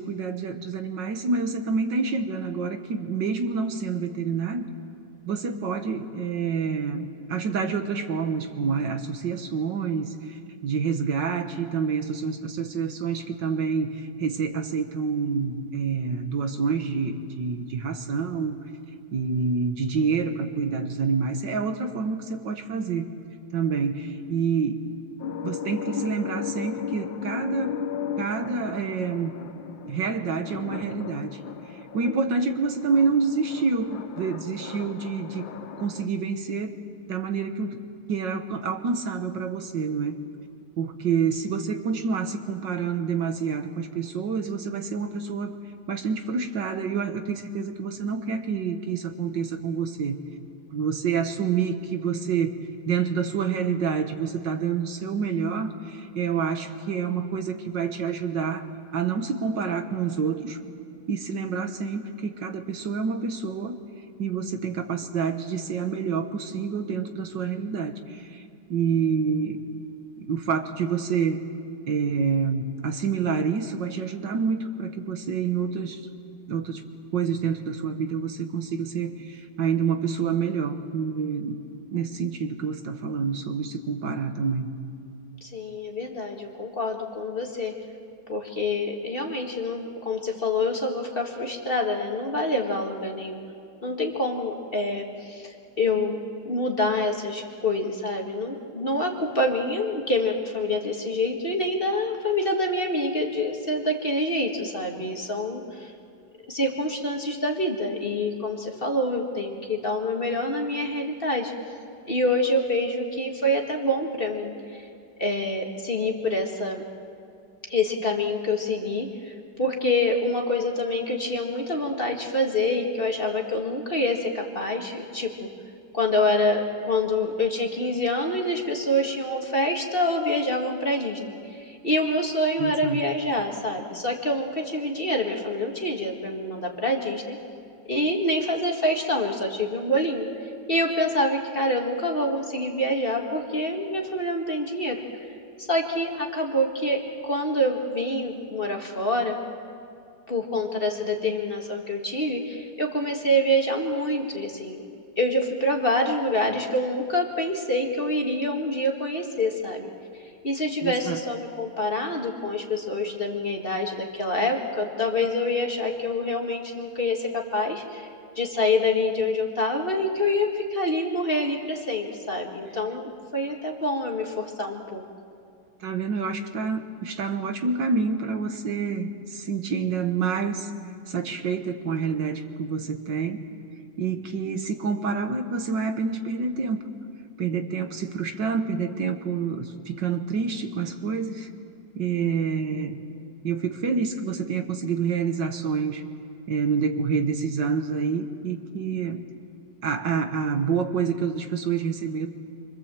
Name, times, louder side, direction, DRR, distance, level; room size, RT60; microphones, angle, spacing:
voice 1, 0.0-4.7 5.3-18.6 19.1-23.2 23.5-24.9 25.4-27.8 28.2-29.3 29.8-31.4 31.7-35.5 35.8-36.7 37.1-37.8 38.1-40.2 40.8-45.6 45.9-50.2 50.7-52.6 52.9-58.6 58.9-60.6 61.1-63.8 64.2-69.6 70.2-71.4 71.9-76.1 76.5-76.8 77.1-81.6 81.9-84.7 132.6-133.0 160.8-161.2 175.8-180.7 181.1-183.5 184.0-186.8 187.4-191.5 192.0-193.0 193.4-196.0 196.5-199.3 199.8-202.3, right 5 dB, 70° right, 6 dB, 1.9 m, -27 dB
sound 1, 25.2-36.1, left 8 dB, 80° left, 1.8 m, -36 dB
voice 2, 85.4-87.7 88.3-93.4 93.8-105.9 106.5-111.5 112.1-114.8 115.2-116.9 117.7-119.3 119.6-125.5 125.9-137.4 137.9-140.3 140.7-145.0 145.6-149.4 150.3-154.9 155.2-159.9 160.1-168.1 168.4-175.0, left 1 dB, 30° left, 1 dB, 1.9 m, -26 dB
29.0 x 24.5 x 7.6 m, 2.4 s
omnidirectional pair, 2.1 m